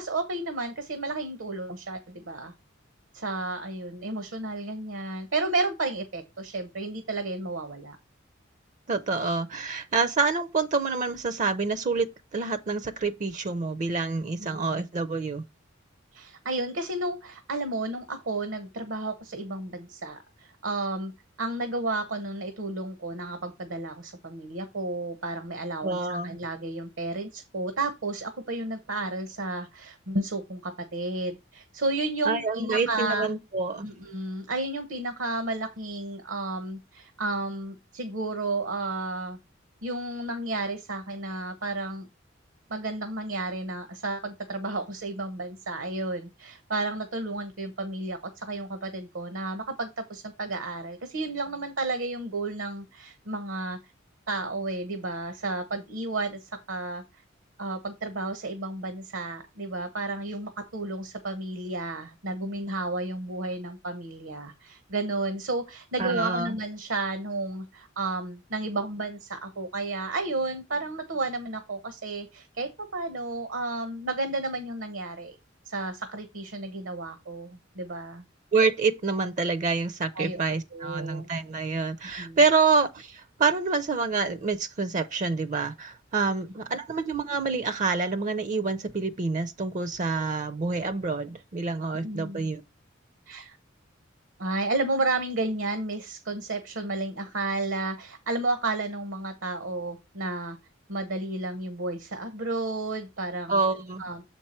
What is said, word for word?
okey naman kasi malaking tulong siya 'di ba? Sa ayun, emosyonal ganyan. Pero meron pa ring epekto siyempre hindi talaga 'yun mawawala. Totoo. Ah, sa anong punto mo naman masasabi na sulit lahat ng sakripisyo mo bilang isang Mm. O F W? Ayun, kasi nung alam mo nung ako nagtrabaho ako sa ibang bansa, um, ang nagawa ko nun naitulong ko nakapagpadala ako sa pamilya ko, parang may allowance Wow. sa'kin lagi yung parents ko, tapos ako pa yung nagpaaral sa bunso kong kapatid. So yun yung Ay, ang bait niyo pinaka naman po. mm, ayun yung pinakamalaking, um, um, siguro, ah, yung nangyari sa'kin na parang magandang nangyari na sa pagtatrabaho ko sa ibang bansa, ayun. Parang natulungan ko yung pamilya ko at saka yung kapatid ko na makapagtapos ng pag-aaral. Kasi yun lang naman talaga yung goal ng mga tao eh, 'di ba? Sa pag-iwan at saka ah, pagtrabaho sa ibang bansa, 'di ba? Parang yung makatulong sa pamilya, na guminhawa yung buhay ng pamilya, gano'n. So, nagawa ko Oo. naman siya nung, um, ng ibang bansa ako kaya ayun, parang natuwa naman ako kasi kahit papaano, um, maganda naman yung nangyari sa sakripisyo na ginawa ko, 'di ba? Worth it naman talaga yung Ay, sacrifice 'no, nung oo. time na yun. Mm. Pero para naman sa mga misconception 'di ba, um, ano naman yung mga maling akala ng mga naiwan sa Pilipinas tungkol sa buhay abroad bilang Mm. O F W? Ay, alam mo maraming ganyan, misconception, maling akala. Alam mo akala nung mga tao na madali lang yung buhay sa abroad, parang, Oo. um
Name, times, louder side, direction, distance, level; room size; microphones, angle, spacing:
voice 1, 0.0-2.5 3.1-8.0 14.4-14.8 16.1-21.1 21.4-33.3 33.8-39.4 39.8-42.1 42.7-53.8 54.3-57.0 57.6-75.4 75.6-78.2 80.2-81.3 82.2-82.4 91.9-92.5 93.3-93.6 94.4-100.6 100.9-103.6 104.0-104.2, right 2 dB, 75° right, 1.0 m, -32 dB
voice 2, 8.9-15.4 25.8-26.4 32.3-33.9 66.0-66.6 78.5-92.6 103.5-104.0, right 4 dB, 40° right, 0.5 m, -27 dB
7.0 x 4.6 x 4.3 m
head